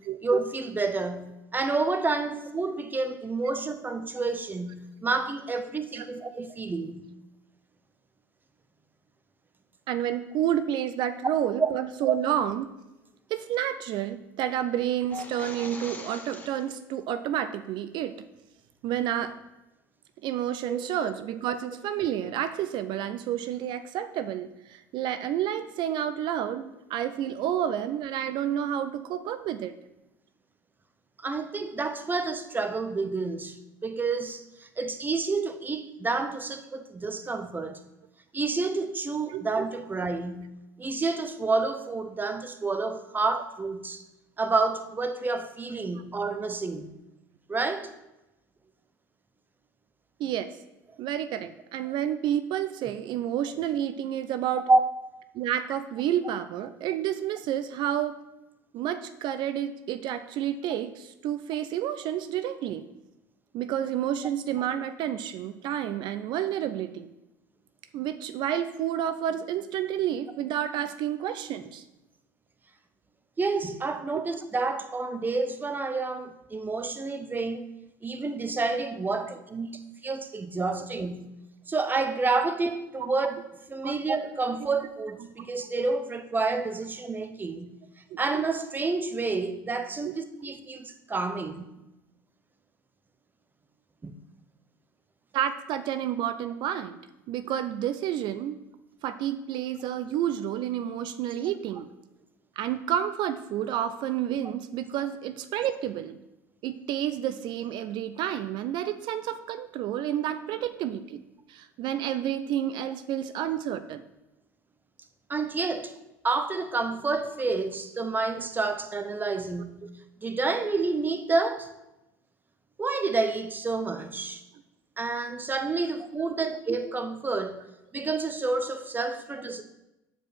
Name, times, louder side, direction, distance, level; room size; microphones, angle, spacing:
voice 1, 0.2-7.1 11.6-11.7 15.1-15.2 20.7-21.1 31.2-37.8 38.3-44.0 44.4-47.0 47.5-47.9 54.7-54.8 73.4-77.7 78.0-81.4 81.7-87.8 88.2-91.7 94.0-94.2 115.3-115.9 116.2-119.9 120.2-121.7 122.8-124.4 125.0-127.6 127.9-129.6, right 3 dB, 20° right, 0.9 m, -29 dB
voice 2, 9.9-12.7 13.3-18.2 18.8-19.4 20.2-29.7 39.3-39.4 50.2-50.5 51.0-54.6 55.3-58.2 58.7-62.8 63.5-67.1 67.9-71.8 83.8-83.9 88.1-88.2 90.0-90.1 95.3-97.0 97.3-98.6 99.0-101.9 102.6-106.2 106.6-111.2 111.5-114.0, right 10 dB, 50° right, 0.5 m, -30 dB
Rubble shifting, 15.0-16.8, left 2 dB, 15° left, 1.6 m, -43 dB
8.9 x 5.0 x 6.1 m
figure-of-eight pair, 70°, 10 cm